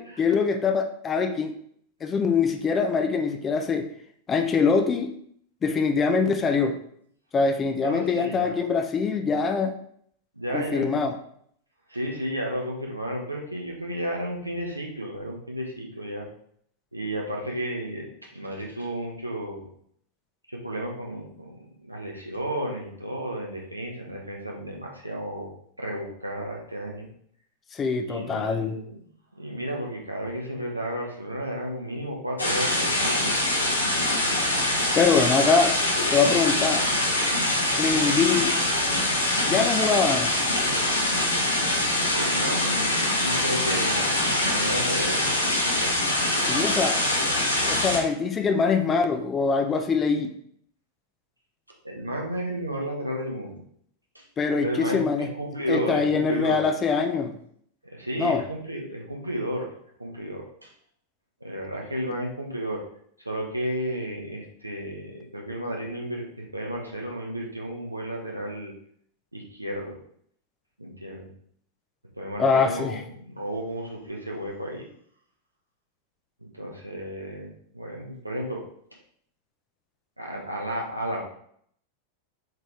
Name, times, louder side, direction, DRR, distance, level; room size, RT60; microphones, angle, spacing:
voice 1, 0.2-1.5 2.0-3.9 4.3-5.1 5.6-6.8 7.3-9.7 10.5-11.1 27.7-28.7 34.9-35.7 36.1-36.8 37.8-38.5 39.4-40.3 46.4-47.0 47.7-50.3 54.4-55.3 55.7-57.3 58.2-58.4 72.4-73.0, left 5 dB, 25° left, 6 dB, 0.8 m, -23 dB
voice 2, 7.8-8.6 10.3-11.1 11.9-16.3 16.9-19.7 20.5-27.1 28.1-33.2 40.9-41.1 42.1-45.2 51.8-53.6 54.1-54.3 54.6-56.7 57.8-60.7 61.4-62.8 63.2-68.7 69.3-70.0 70.8-71.3 72.2-74.9 76.4-78.6 80.2-81.2, right 1 dB, 85° right, -1 dB, 1.3 m, -33 dB
sound 1, 32.4-48.0, left 1 dB, 80° left, 1.3 m, -24 dB
7.2 x 4.0 x 3.3 m, 0.65 s
figure-of-eight pair, 90°, 0 cm